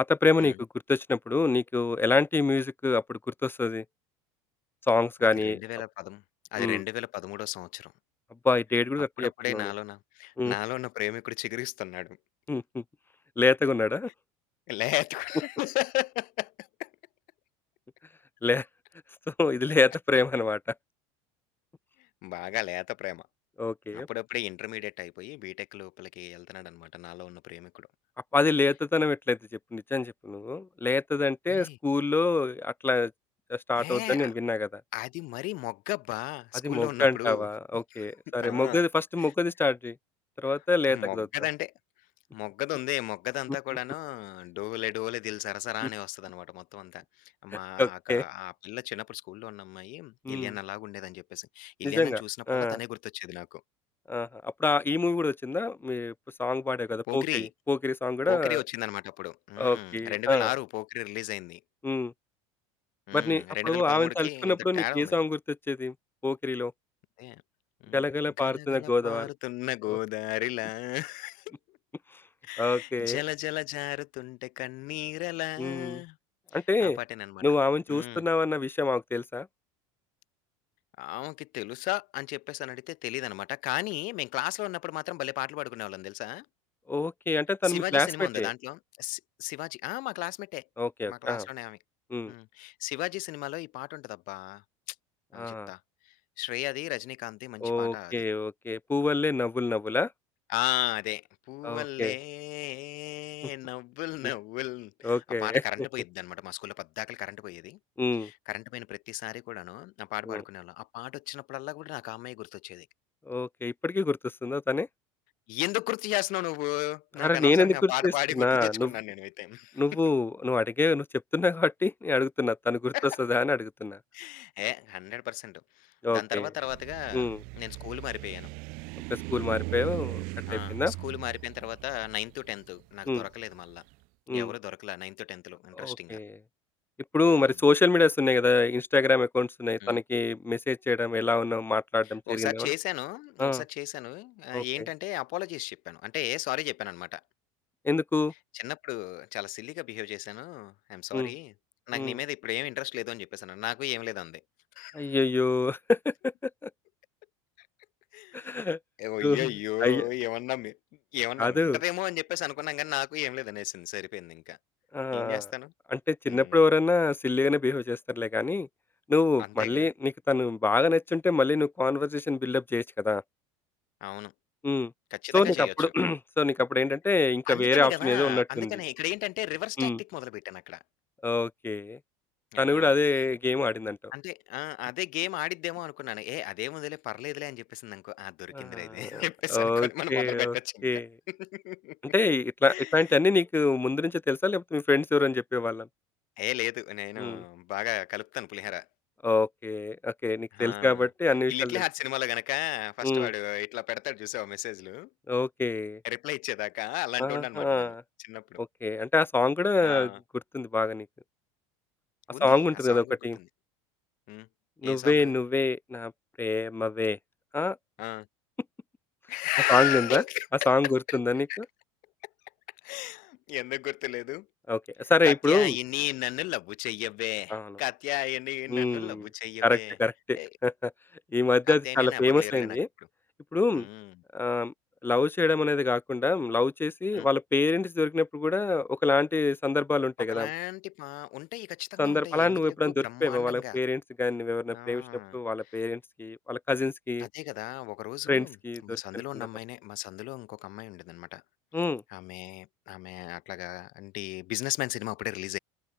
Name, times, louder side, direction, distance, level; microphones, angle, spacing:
voice 1, 0.0-3.8 4.9-5.6 6.6-6.8 8.4-9.7 10.4-10.5 12.5-12.8 13.4-14.1 18.4-18.6 19.3-20.6 23.6-24.1 28.3-29.4 29.7-33.1 33.5-34.8 36.6-39.9 40.4-41.3 47.5-48.2 50.2-50.5 51.8-52.2 52.5-52.8 54.1-56.1 56.4-58.6 59.6-60.5 61.8-62.1 63.1-65.9 66.2-66.7 67.9-69.3 72.6-73.2 75.6-76.0 76.5-77.0 77.4-79.5 86.9-88.5 90.8-91.5 92.1-92.3 95.4-95.7 97.6-100.1 101.6-102.1 105.0-105.6 108.0-108.3 110.3-110.4 113.3-114.9 117.2-118.9 119.8-121.1 121.3-124.0 126.0-126.5 127.1-127.4 129.1-130.2 130.5-130.9 133.1-133.3 134.3-134.5 135.8-136.3 137.1-142.7 143.4-143.6 144.5-144.9 147.8-148.3 151.1-151.3 151.9-152.2 154.9-156.3 156.6-156.7 158.3-158.8 159.2-159.5 159.8-160.0 161.4-161.8 164.9-165.4 165.9-168.7 169.1-173.2 174.6-174.9 175.3-178.7 179.8-180.0 181.2-182.0 182.6-184.0 188.5-189.2 189.5-190.5 190.8-191.0 192.1-195.9 197.2-197.4 199.2-201.8 203.0-203.3 205.3-206.0 207.2-208.0 208.6-210.1 210.5-211.1 212.4-213.4 214.8-216.1 216.4-217.2 217.5-217.8 219.7-220.2 220.7-221.7 224.7-225.8 227.5-227.7 228.7-229.3 229.6-230.9 231.3-232.9 233.5-233.9 234.3-234.7 235.0-240.5 242.0-245.0 245.3-247.3 248.3-249.0 249.3-249.5 251.7-252.0, left 3 dB, 15° left, 0.6 m, -26 dB
voice 2, 5.4-6.2 6.5-7.9 9.2-12.2 14.7-16.9 22.2-23.2 23.9-27.9 31.5-31.8 33.8-34.3 34.9-37.5 37.9-38.8 39.2-39.3 40.4-40.5 40.9-41.7 42.3-47.0 47.4-53.6 57.1-57.5 58.3-61.6 63.1-65.2 67.2-67.4 67.8-68.0 68.4-71.5 72.4-76.1 76.5-77.4 77.9-78.2 81.0-86.4 87.6-90.6 91.1-91.8 92.3-94.6 94.9-95.0 95.3-95.8 96.4-98.1 100.5-101.2 101.5-107.8 108.1-112.9 115.5-119.8 122.9-123.2 124.1-125.6 126.1-128.5 130.4-133.8 134.3-136.2 137.3-137.5 139.8-140.0 142.3-147.2 148.5-151.5 151.9-154.4 154.8-155.2 158.1-158.7 159.0-160.8 161.1-164.6 165.1-165.7 166.3-166.6 169.4-169.9 174.0-174.3 175.1-175.9 177.5-180.8 182.5-182.9 184.1-191.0 191.3-192.1 192.7-192.9 196.4-198.8 200.5-201.0 201.5-205.1 206.0-207.9 208.2-208.6 209.8-210.2 212.3-212.6 212.9-213.1 214.3-214.5 214.8-215.3 218.0-218.3 219.3-221.2 221.5-221.6 222.8-224.5 225.2-230.0 230.3-230.5 231.7-232.8 233.7-234.1 237.1-237.3 240.3-243.8 244.7-245.4 245.7-245.8 247.2-248.6 248.8-251.4 252.1-255.6, left 21 dB, 60° left, 2.7 m, -34 dB
sound 1, 126.6-133.8, right 27 dB, 60° right, 1.4 m, -38 dB
hypercardioid pair, 90°, 16 cm